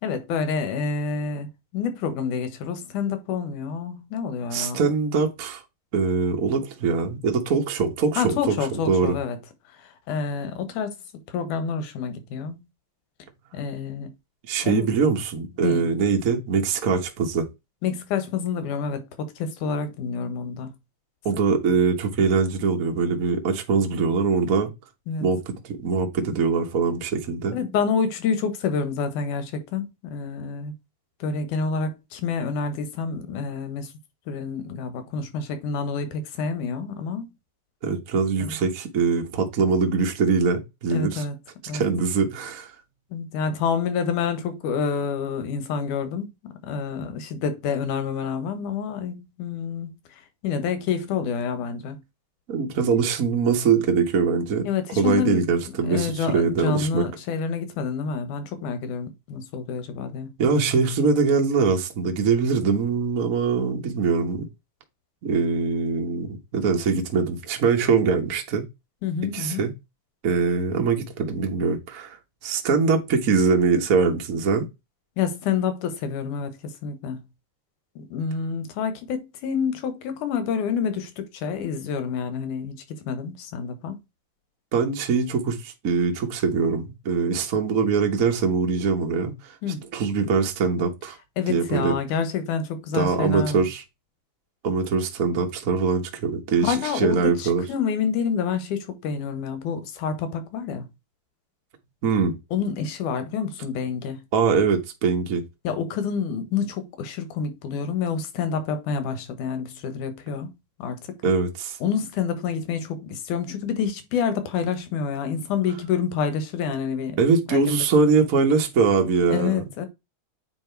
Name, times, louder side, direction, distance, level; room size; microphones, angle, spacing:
voice 1, 0.0-4.8 8.2-9.4 9.8-10.9 11.3-12.6 13.5-14.1 14.6-14.9 15.6-15.8 17.8-20.7 25.1-25.3 27.5-30.7 31.2-33.9 34.3-37.3 38.4-38.6 40.9-41.4 41.7-41.9 43.1-49.9 50.4-52.0 54.6-60.3 69.0-69.6 75.2-77.2 78.0-84.0 89.6-89.9 91.4-93.7 96.6-100.9 102.5-104.2 105.6-110.5 110.8-111.0 111.8-117.2 117.5-117.6 119.3-119.9, left 6 dB, 80° left, 2.6 m, -28 dB
voice 2, 4.5-5.6 5.9-9.1 14.5-17.5 21.2-24.7 25.2-25.4 25.7-27.6 37.8-41.2 41.7-42.7 52.5-54.6 54.9-57.0 60.4-64.5 65.2-68.6 69.3-69.7 70.2-72.2 72.4-74.7 84.7-89.5 89.9-91.2 91.5-91.9 92.9-93.8 94.6-97.6 102.0-102.4 104.3-105.4 111.2-111.8 117.2-119.6, right 5 dB, 75° right, 0.7 m, -22 dB
8.9 x 3.2 x 4.5 m
omnidirectional pair, 3.5 m